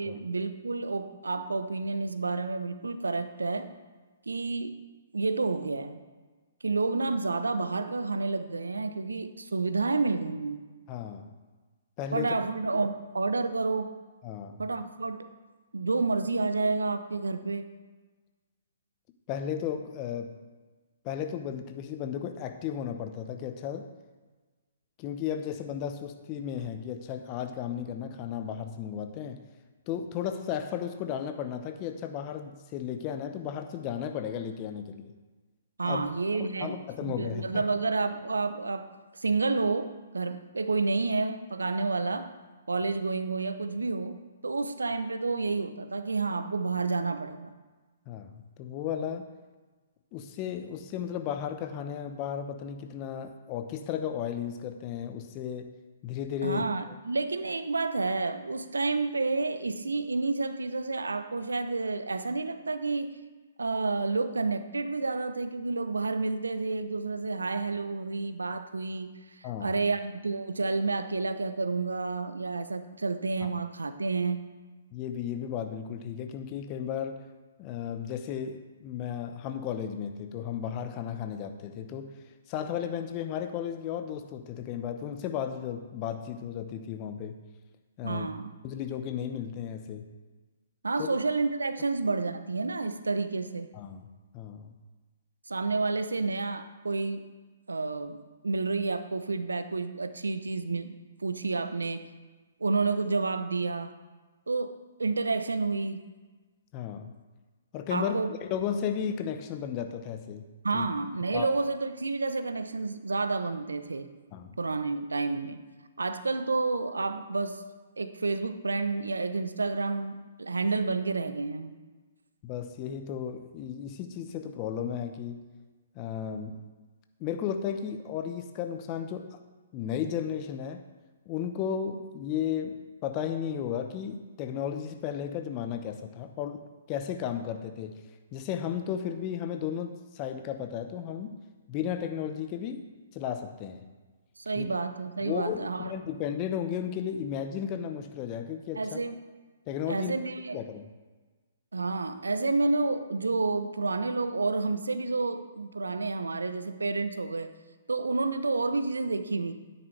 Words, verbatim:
बिल्कुल ओप आपका ओपिनियन इस बारे में बिल्कुल करेक्ट है कि ये तो हो गया है कि लोग ना अब ज़्यादा बाहर का खाने लग गए हैं क्योंकि सुविधाएँ मिल गई हैं। हाँ, पहले क्या फटाफट ऑ ऑर्डर करो, हाँ, फटाफट जो मर्ज़ी आ जाएगा आपके घर पे। पहले तो अ, पहले तो बंद किसी बंदे को एक्टिव होना पड़ता था कि अच्छा, क्योंकि अब जैसे बंदा सुस्ती में है कि अच्छा आज काम नहीं करना, खाना बाहर से मंगवाते हैं, तो थोड़ा सा एफर्ट उसको डालना पड़ना था कि अच्छा बाहर से लेके आना है तो बाहर से जाना पड़ेगा लेके आने के लिए। अब हाँ, ये अब है। अब खत्म हो गया मतलब है। अगर आप आप आप सिंगल हो, घर पे कोई नहीं है पकाने वाला, कॉलेज गोइंग हो या कुछ भी हो, तो उस टाइम पे तो यही होता था कि हाँ, आपको बाहर जाना पड़ेगा। हाँ, तो वो वाला, उससे उससे मतलब बाहर का खाना, बाहर पता नहीं कितना और किस तरह का ऑयल यूज़ करते हैं, उससे धीरे धीरे। हाँ, लेकिन एक बात है, उस टाइम पे इसी इन्हीं सब चीज़ों से आपको शायद ऐसा नहीं लगता कि अ, लोग कनेक्टेड भी ज़्यादा थे क्योंकि लोग बाहर मिलते थे, एक दूसरे से हाय हेलो हुई, बात हुई, अरे हाँ, यार तू चल मैं अकेला क्या करूँगा, या ऐसा चलते हैं हाँ, वहाँ खाते हैं। ये भी ये भी बात बिल्कुल ठीक है, क्योंकि कई बार अ, जैसे मैं हम कॉलेज में थे तो हम बाहर खाना खाने जाते थे, तो साथ वाले बेंच पे हमारे कॉलेज के और दोस्त होते थे, कई बार तो उनसे बात बातचीत हो जाती थी वहाँ पे, हाँ उजली जो कि नहीं मिलते हैं ऐसे। हाँ, तो सोशल इंटरेक्शंस बढ़ जाती है ना इस तरीके से। हाँ, हाँ, सामने वाले से नया कोई अ, मिल रही है आपको फीडबैक, कोई अच्छी चीज मिल पूछी आपने, उन्होंने कुछ जवाब दिया, तो इंटरेक्शन हुई हाँ, और कई बार आपको। नए लोगों से भी कनेक्शन बन जाता था ऐसे कि हाँ, नए बात। लोगों से तो इसी वजह से कनेक्शन ज्यादा बनते थे हाँ, पुराने टाइम में। आजकल तो आप बस एक फेसबुक फ्रेंड या एक इंस्टाग्राम हैंडल बन के रह गए हैं। बस यही तो, इ- इसी चीज़ से तो प्रॉब्लम है कि अ, मेरे को लगता है कि और इसका नुकसान जो नई जनरेशन है उनको ये पता ही नहीं होगा कि टेक्नोलॉजी से पहले का ज़माना कैसा था और कैसे काम करते थे। जैसे हम तो फिर भी हमें दोनों साइड का पता है, तो हम बिना टेक्नोलॉजी के भी चला सकते हैं, सही बात है, लेकिन सही वो बात है, हाँ। डिपेंडेंट होंगे, उनके लिए इमेजिन करना मुश्किल हो जाएगा कि अच्छा ऐसे टेक्नोलॉजी ऐसे में क्या करें। हाँ, ऐसे में तो जो पुराने लोग और हमसे भी जो पुराने हमारे जैसे पेरेंट्स हो गए, तो उन्होंने तो और भी चीजें देखी हुई।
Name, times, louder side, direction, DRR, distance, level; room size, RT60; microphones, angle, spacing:
voice 1, 0.0-3.7 4.3-4.8 5.1-6.0 6.6-10.6 12.1-13.9 14.6-15.3 15.7-17.7 35.8-42.3 42.7-47.5 56.4-63.2 63.6-69.2 69.6-74.4 88.0-88.5 90.8-93.7 95.5-97.3 97.7-100.9 101.2-102.0 102.6-103.9 104.5-106.0 107.9-108.3 110.6-114.1 114.6-115.6 116.0-117.6 118.0-121.7 144.4-145.9 148.8-149.2 149.9-150.6 151.7-157.5 157.9-159.5, right 3 dB, 80° right, 10 dB, 0.9 m, -30 dB
voice 2, 10.9-11.3 12.0-12.3 14.2-14.7 19.3-20.4 21.0-23.9 25.0-29.4 29.9-35.1 35.8-36.0 36.4-37.7 48.1-49.2 50.1-55.7 56.0-56.6 69.4-69.8 73.4-73.5 74.9-77.3 77.6-82.1 82.5-87.4 88.0-88.3 88.6-90.1 91.0-91.1 93.7-94.1 94.3-94.7 106.7-107.1 107.7-110.4 110.7-110.9 111.3-111.5 114.3-114.5 122.4-125.5 125.9-126.6 127.2-129.4 129.7-130.8 131.3-136.6 136.9-138.0 138.3-141.4 141.7-143.8 144.5-144.7 145.2-149.0 149.7-150.1 150.5-150.9, left 8 dB, 35° left, 7 dB, 1.0 m, -34 dB
12.5 x 10.0 x 3.4 m, 1.3 s
figure-of-eight pair, 125°, 0 cm